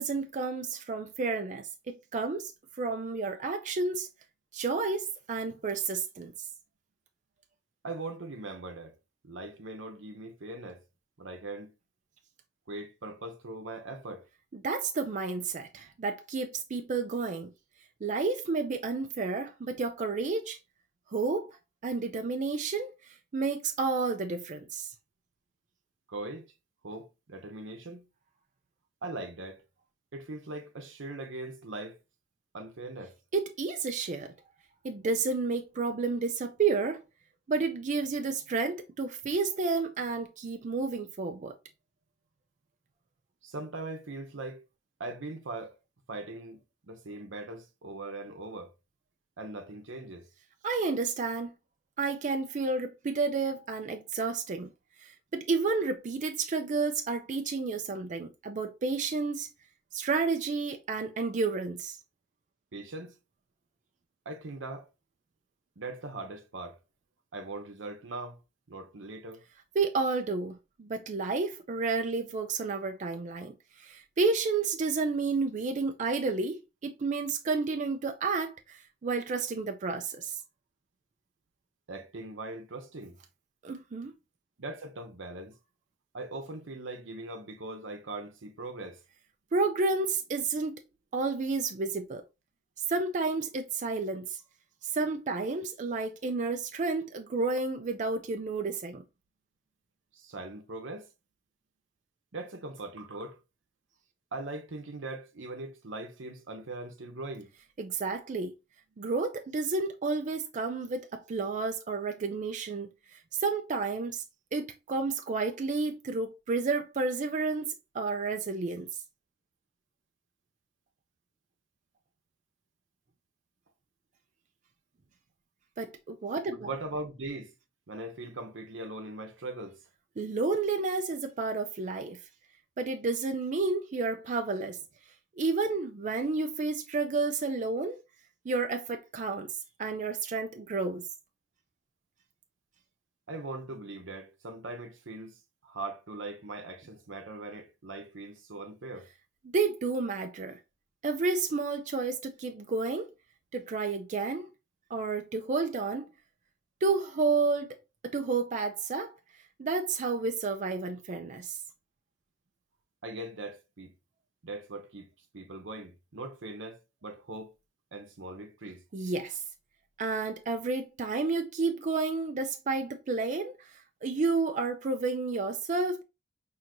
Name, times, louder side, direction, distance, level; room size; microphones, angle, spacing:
voice 1, 0.0-2.5 2.8-4.1 4.5-6.5 14.5-17.5 18.0-20.6 21.1-21.6 21.8-24.9 33.3-34.3 34.8-37.0 37.5-41.5 50.6-51.5 52.0-54.7 55.0-59.5 59.9-62.0 69.8-80.4 83.6-84.1 89.5-90.8 91.1-92.2 92.9-94.4 94.8-99.0 107.8-108.5 109.0-114.2 114.5-118.9 125.8-126.7 130.2-132.2 132.8-134.8 135.4-138.0 138.5-141.0 149.4-150.6 151.0-153.1 153.5-154.5 154.9-156.1 156.8-157.8 158.0-159.1 159.6-161.6 168.9-169.4 170.0-176.0, right 4 dB, 40° right, 0.4 m, -31 dB
voice 2, 7.8-9.0 9.2-10.8 11.2-11.7 12.7-14.3 26.1-26.5 26.8-28.0 29.0-29.6 30.1-32.0 32.5-33.1 43.4-44.6 45.0-45.8 46.1-48.7 49.4-50.3 62.7-63.1 64.3-64.9 65.8-66.8 67.3-68.4 68.7-69.4 81.9-83.2 84.6-85.5 86.1-89.0 100.1-101.1 102.3-103.4 104.3-107.5 126.5-127.5 127.9-129.8 143.3-149.1 163.0-163.9 164.4-167.5 167.9-168.8, right 2 dB, 80° right, 0.8 m, -40 dB
5.9 x 2.8 x 2.6 m
head